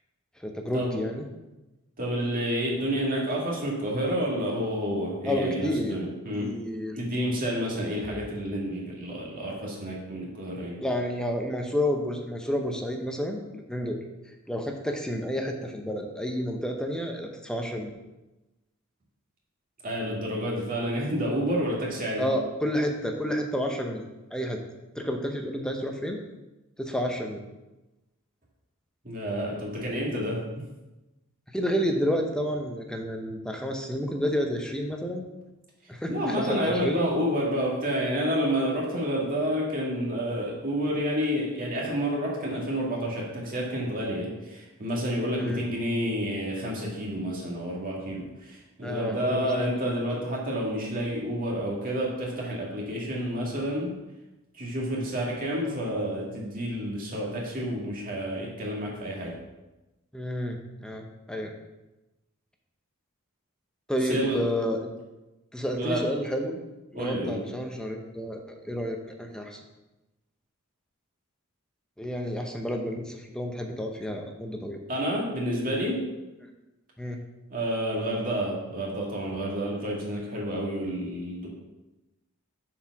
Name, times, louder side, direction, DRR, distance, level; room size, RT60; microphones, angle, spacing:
voice 1, 0.4-1.3 5.2-6.0 6.3-7.0 8.0-8.2 10.8-14.0 14.5-17.9 22.2-24.0 24.3-24.6 25.0-26.2 26.8-27.4 31.5-35.2 35.9-37.1 45.4-45.6 48.8-49.7 60.1-61.5 63.9-64.9 65.5-66.6 66.9-69.6 72.0-74.8 77.0-77.2, equal, 5° left, 3 dB, 0.8 m, -30 dB
voice 2, 2.0-6.5 7.0-10.8 19.8-22.3 29.0-30.4 36.1-53.9 54.5-59.3 64.1-64.4 65.8-66.0 66.9-67.4 74.9-76.0 77.5-81.5, equal, 40° right, -3 dB, 2.1 m, -29 dB
7.1 x 4.8 x 5.9 m, 1.0 s
head